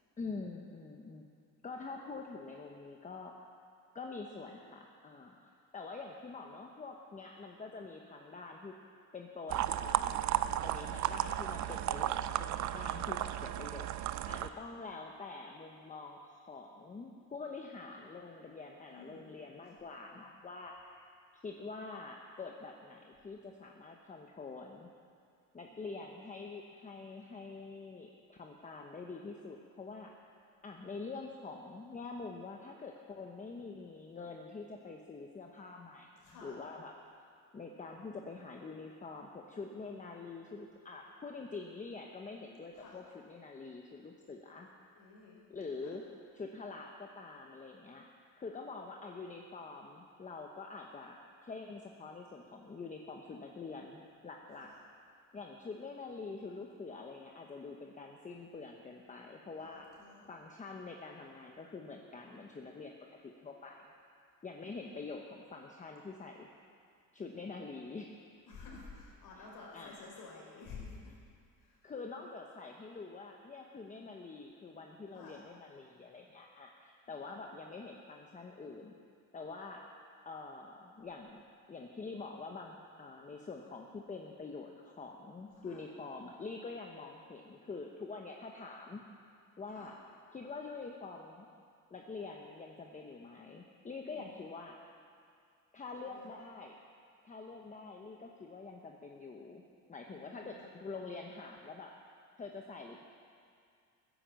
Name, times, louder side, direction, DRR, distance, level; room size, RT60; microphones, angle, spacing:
voice 1, 0.2-1.2 1.6-3.3 3.9-5.4 5.7-8.7 9.1-21.0 21.4-24.9 25.5-30.1 30.6-36.1 36.4-36.9 37.5-44.7 45.5-46.0 46.3-48.0 48.4-54.7 55.3-59.9 60.3-62.9 63.2-63.9 64.4-66.5 67.1-68.1 69.4-69.5 69.7-70.0 71.8-78.9 79.3-79.8 80.2-81.4 81.7-89.0 89.6-89.9 90.3-91.5 91.9-94.8 95.7-96.8 97.2-99.6 99.9-101.9 102.4-103.0, left 4 dB, 20° left, 1 dB, 1.0 m, -46 dB
sound 1, 9.5-14.5, right 12 dB, 60° right, 0.5 m, -34 dB
voice 2, 10.7-11.1 14.5-14.7 18.7-19.3 25.7-26.0 36.2-36.6 42.7-43.0 44.9-45.4 45.8-46.0 54.6-54.8 59.6-60.3 64.6-65.0 68.5-71.1 71.6-71.9 75.1-75.4 77.1-77.4 85.6-85.8 89.7-89.9 94.0-94.3 96.0-96.3 100.0-100.7, left 4 dB, 80° left, -3 dB, 5.1 m, -52 dB
16.0 x 10.5 x 7.5 m, 2.3 s
cardioid pair, 140°, 33 cm